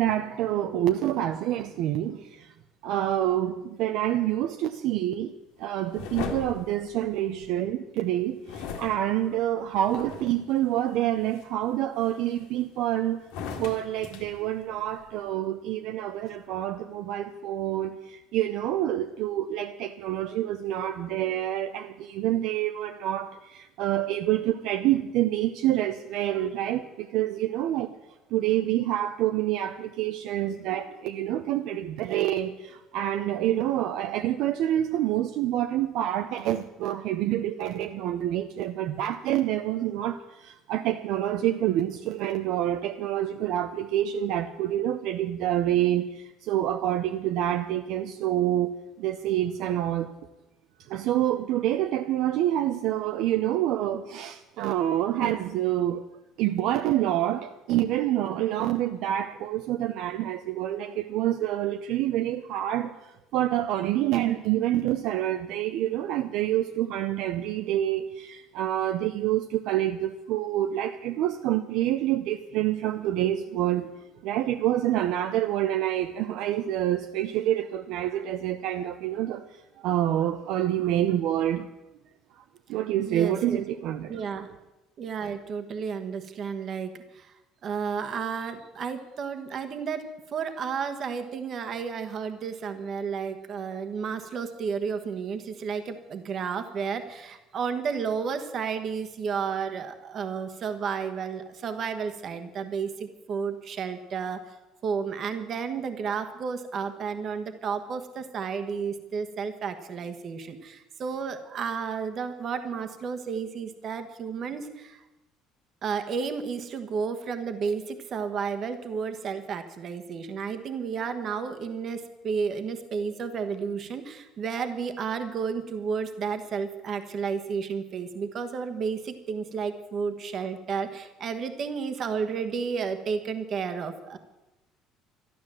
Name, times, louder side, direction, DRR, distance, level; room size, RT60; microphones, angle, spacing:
voice 1, 0.0-2.5 2.8-5.3 5.6-13.2 13.6-28.0 28.3-50.1 50.9-56.0 56.4-73.9 74.2-81.7 82.4-82.5 82.7-84.2, right 12 dB, 60° right, 7 dB, 0.7 m, -27 dB
Cloth Flaps, 5.9-7.6 8.5-10.5 11.0-11.4 12.0-12.8 13.2-15.1, left 6 dB, 85° left, 2.2 m, -39 dB
voice 2, 83.0-83.6 84.1-84.5 85.0-87.3 87.6-90.0 90.3-104.5 104.8-115.0 115.8-134.2, right 6 dB, 35° right, 8 dB, 1.3 m, -32 dB
12.5 x 12.0 x 7.6 m, 1.0 s
cardioid pair, 170°, 0 cm